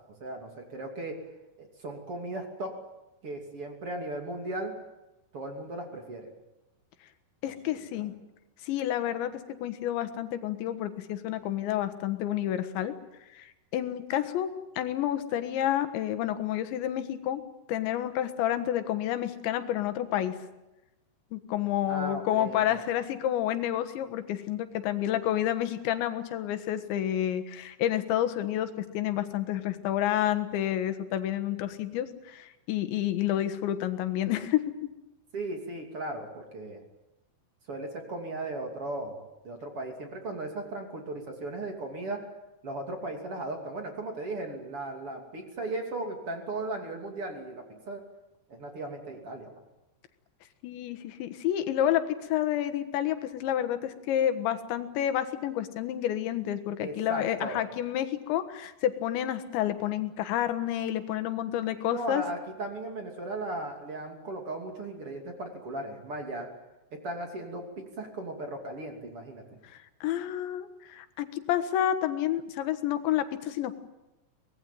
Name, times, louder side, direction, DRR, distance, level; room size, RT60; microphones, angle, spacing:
voice 1, 0.2-1.2 1.6-2.7 3.2-4.7 5.3-6.3 7.4-7.5 7.9-8.0 21.9-22.8 35.3-36.8 37.7-42.3 42.6-48.0 48.5-49.5 56.8-57.6 61.7-66.5 66.9-69.4, right 2 dB, 35° right, 3 dB, 3.2 m, -37 dB
voice 2, 7.4-8.1 8.6-12.9 13.3-14.5 14.8-17.4 17.7-20.4 21.3-34.9 50.6-62.2 69.6-73.7, left 11 dB, 90° left, 10 dB, 3.7 m, -29 dB
23.5 x 20.0 x 9.2 m, 0.95 s
omnidirectional pair, 5.1 m